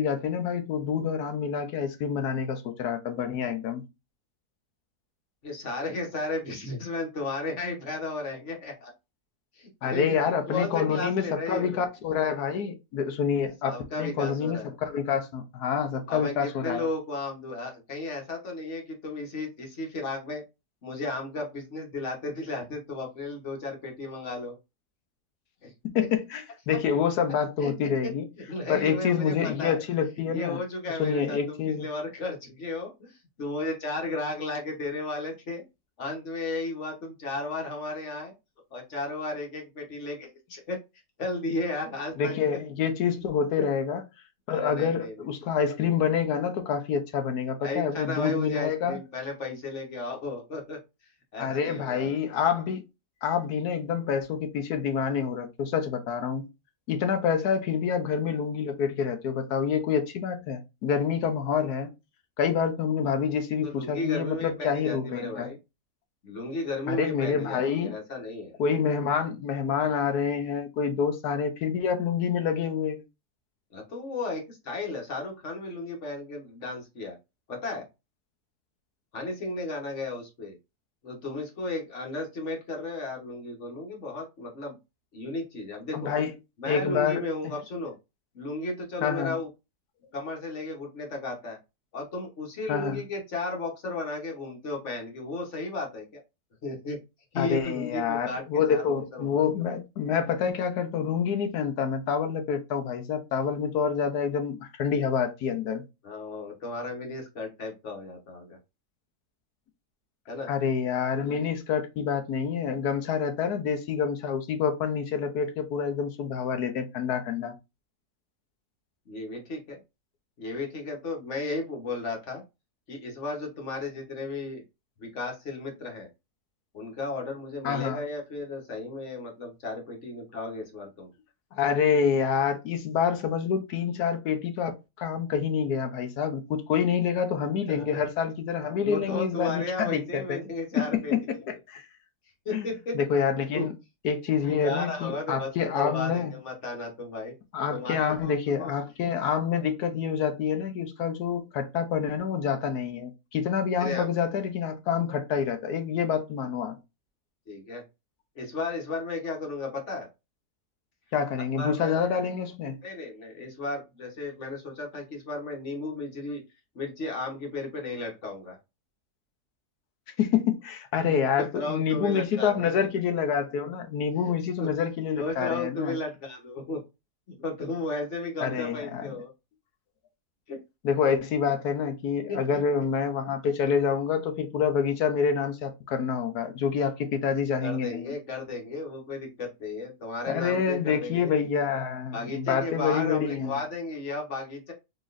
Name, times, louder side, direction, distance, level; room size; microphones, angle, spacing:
voice 1, 0.0-3.8 9.8-16.8 25.9-28.2 28.7-30.6 31.0-31.9 42.2-44.0 44.5-49.0 51.4-52.8 53.2-56.5 56.9-61.9 62.4-65.5 66.9-68.0 68.6-73.0 85.9-86.3 86.7-87.2 89.0-89.4 92.7-93.0 97.4-105.8 110.5-117.5 127.6-128.0 131.5-140.4 140.8-141.9 142.5-142.7 142.9-143.7 144.0-146.3 147.5-156.8 161.1-162.8 170.2-176.0 178.4-179.1 180.8-188.1 190.3-193.6, left 7 dB, 85° left, 1.3 m, -27 dB
voice 2, 5.4-8.9 9.6-10.1 10.5-11.8 13.7-14.7 16.1-20.4 20.8-24.6 25.6-25.7 27.6-27.7 28.0-28.1 28.5-29.8 30.3-35.6 36.0-38.3 38.7-40.8 41.2-42.4 44.5-45.2 47.6-50.8 51.3-52.1 63.6-65.6 66.2-68.6 73.7-77.2 77.5-77.9 79.1-80.6 81.0-84.8 85.1-86.1 86.6-87.9 88.3-89.5 90.1-91.6 91.9-96.2 96.6-97.0 97.3-99.7 106.0-108.6 110.3-110.5 119.1-119.8 120.4-122.4 122.9-124.6 125.0-126.1 126.7-131.1 137.7-138.1 138.8-141.1 142.4-142.9 143.5-143.6 144.4-147.3 147.7-148.7 153.8-154.2 157.5-157.8 158.3-160.1 161.6-162.0 162.8-166.4 166.7-168.6 171.0-171.1 171.5-172.8 174.2-174.7 175.1-176.8 177.4-179.3 180.5-180.6 182.3-182.4 187.6-191.3 192.1-194.7, left 3 dB, 50° left, 1.3 m, -34 dB
3.9 x 3.0 x 2.5 m
omnidirectional pair, 1.6 m